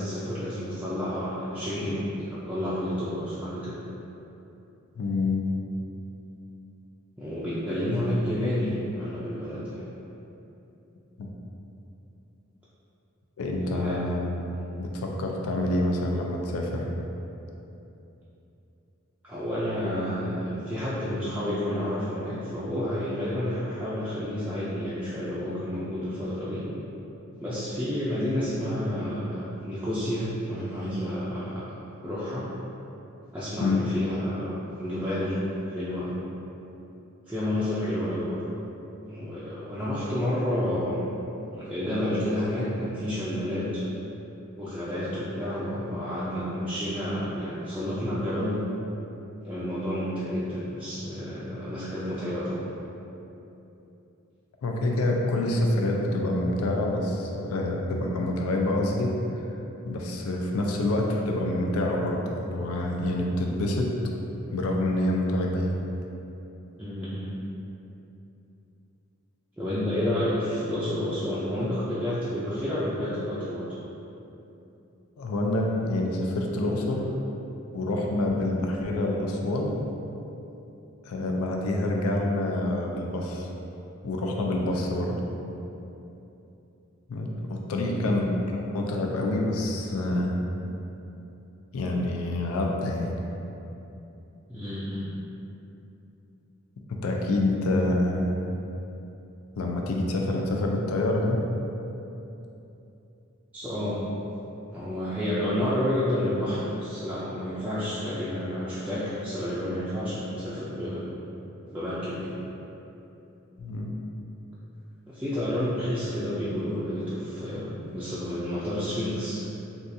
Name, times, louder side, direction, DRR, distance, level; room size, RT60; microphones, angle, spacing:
voice 1, 0.0-3.8 7.2-9.8 13.6-14.0 19.2-26.7 27.4-31.6 32.0-32.5 33.3-36.1 37.3-38.6 39.1-41.0 41.3-43.9 44.6-48.7 49.4-52.7 66.8-67.4 69.6-73.7 87.7-88.1 94.5-95.1 103.5-104.0 104.7-111.1 111.7-112.3 115.1-119.4, left 1 dB, 5° right, -11 dB, 0.4 m, -30 dB
voice 2, 5.0-5.4 11.2-11.3 13.4-14.3 14.8-17.0 33.6-33.8 54.6-59.1 59.9-63.9 64.5-65.8 75.2-77.1 77.7-79.8 81.0-83.5 84.0-85.2 87.1-88.3 88.7-90.3 91.7-93.2 96.9-98.3 99.6-101.4 113.6-113.9, left 1 dB, 85° left, 0 dB, 0.4 m, -27 dB
3.9 x 2.3 x 2.6 m, 2.9 s
head